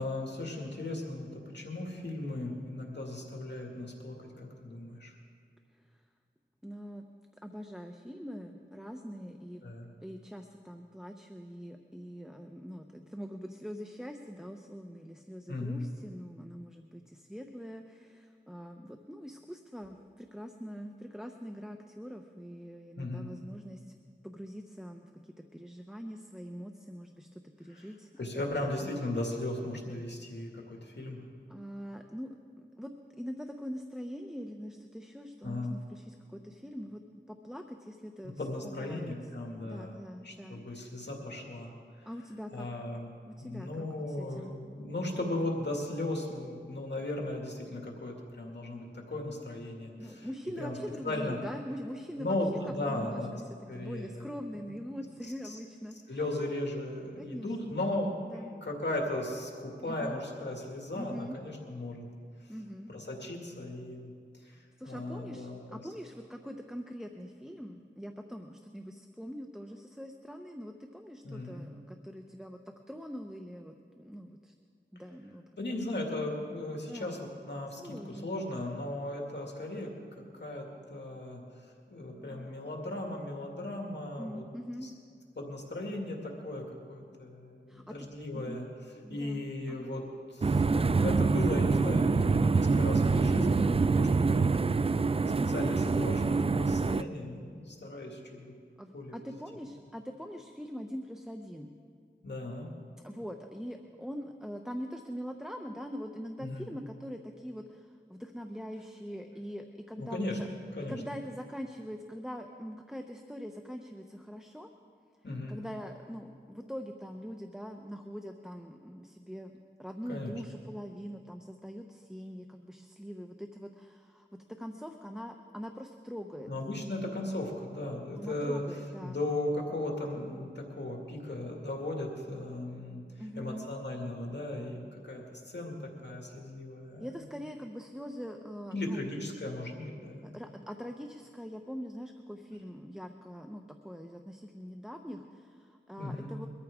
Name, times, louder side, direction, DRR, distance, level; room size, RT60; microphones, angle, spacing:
voice 1, 0.0-5.2 9.6-9.9 15.5-15.9 23.0-23.3 27.8-27.9 28.2-31.2 35.4-35.7 38.4-40.0 40.2-41.7 42.0-42.1 42.5-43.1 43.4-49.9 50.2-50.3 50.6-50.7 51.0-51.4 52.2-53.4 53.7-54.2 54.9-55.0 55.4-55.6 56.1-58.1 58.3-62.1 62.9-64.1 64.4-65.8 71.2-71.6 75.6-77.2 77.4-79.9 80.3-84.4 84.8-84.9 85.4-88.6 89.1-90.0 90.4-94.8 95.5-98.5 98.9-99.1 102.2-102.7 106.4-106.8 110.0-110.4 110.7-111.0 115.2-115.6 120.1-120.3 126.5-128.6 129.0-133.0 133.4-137.1 138.7-140.4 146.0-146.3, left 1 dB, 70° left, 0 dB, 2.2 m, -37 dB
voice 2, 5.7-6.0 6.6-7.0 7.4-9.6 10.0-24.0 24.2-28.5 28.8-29.0 31.5-37.0 37.3-39.1 39.6-40.9 42.0-42.7 43.3-44.6 50.0-52.4 52.9-56.2 57.2-58.6 59.8-60.2 60.9-61.4 62.5-62.9 64.5-72.6 72.9-74.5 74.9-75.4 76.9-77.3 77.8-78.4 82.2-82.5 84.2-84.9 87.7-88.1 88.3-88.7 89.0-90.0 93.2-93.5 98.8-101.7 103.0-110.5 110.9-114.7 115.5-119.5 119.8-126.5 128.2-129.2 133.2-133.7 137.0-139.0 140.2-146.5, equal, 5° right, 4 dB, 0.8 m, -43 dB
sound 1, 90.4-97.0, right 4 dB, 30° right, 0.4 m, -26 dB
23.0 x 14.0 x 3.6 m, 2.2 s
wide cardioid pair, 55°, 19 cm